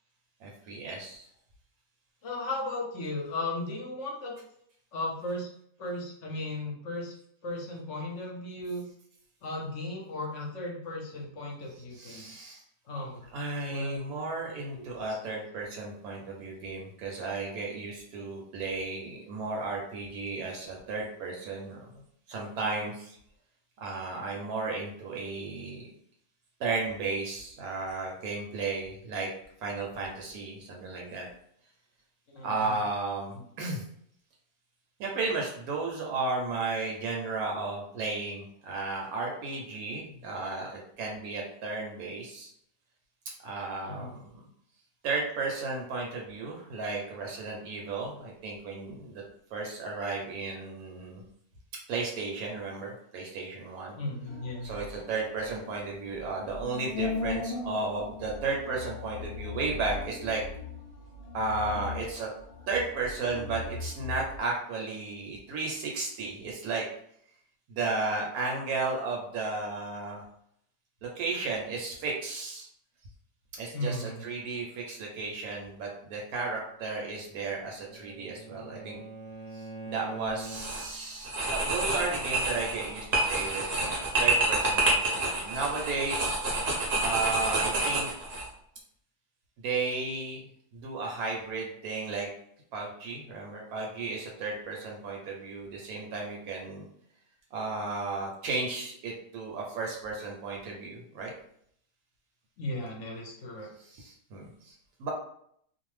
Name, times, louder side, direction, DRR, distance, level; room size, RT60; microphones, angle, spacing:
voice 1, 0.4-1.3 12.0-12.6 13.3-22.0 22.3-23.2 23.8-25.9 26.6-29.3 29.6-31.3 32.4-33.8 35.0-42.5 43.4-44.5 45.0-49.2 49.5-51.2 51.9-54.0 54.6-60.4 61.3-62.3 62.7-66.9 67.7-70.2 71.0-72.7 73.5-79.0 79.5-83.9 84.2-86.3 87.0-88.1 89.6-90.4 90.7-92.3 92.7-96.9 97.5-101.3 103.8-105.1, right 3 dB, 75° right, -1 dB, 1.0 m, -34 dB
voice 2, 2.2-4.4 4.9-5.5 5.8-7.1 7.4-8.8 9.4-12.3 12.9-13.3 13.6-14.2 14.5-15.2 32.3-32.9 33.3-33.4 43.8-44.1 54.0-55.0 73.7-74.3 102.6-103.7, left 2 dB, 60° left, -1 dB, 0.9 m, -36 dB
sound 1, 54.3-64.4, left 4 dB, 90° left, 0.5 m, -39 dB
Bowed string instrument, 77.2-81.1, right 2 dB, 20° left, 1.2 m, -44 dB
sound 2, 80.5-80.9 81.2-88.5, right 2 dB, 50° right, 0.6 m, -28 dB
2.6 x 2.1 x 3.1 m, 0.69 s
omnidirectional pair, 1.6 m